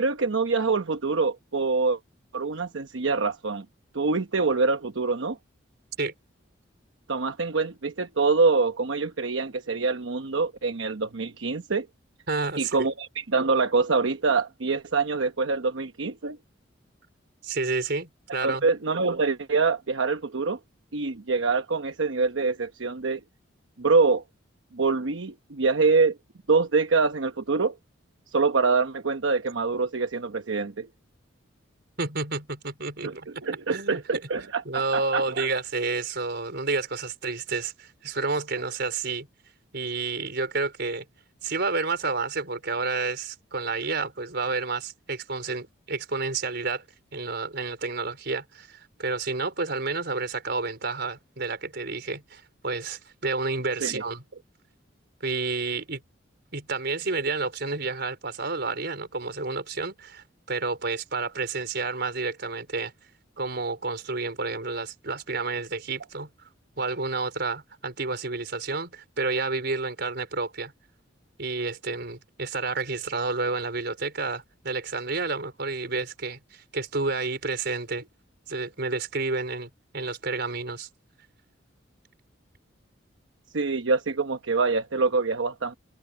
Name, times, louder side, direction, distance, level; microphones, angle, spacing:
voice 1, 0.0-2.0 2.3-3.7 3.9-5.4 7.1-11.9 12.6-16.4 18.4-20.6 20.9-23.2 23.8-24.2 24.7-26.2 26.5-27.8 28.3-30.9 33.0-35.5 53.8-54.0 83.5-85.7, right 4 dB, 80° right, 1.0 m, -25 dB
voice 2, 12.3-12.9 17.4-18.6 32.0-33.3 33.7-34.0 34.6-39.3 39.7-41.1 41.4-46.8 47.1-54.2 55.2-56.0 56.5-62.9 63.4-66.3 66.8-70.7 71.4-78.0 78.5-80.9, right 3 dB, 60° right, 4.7 m, -30 dB
head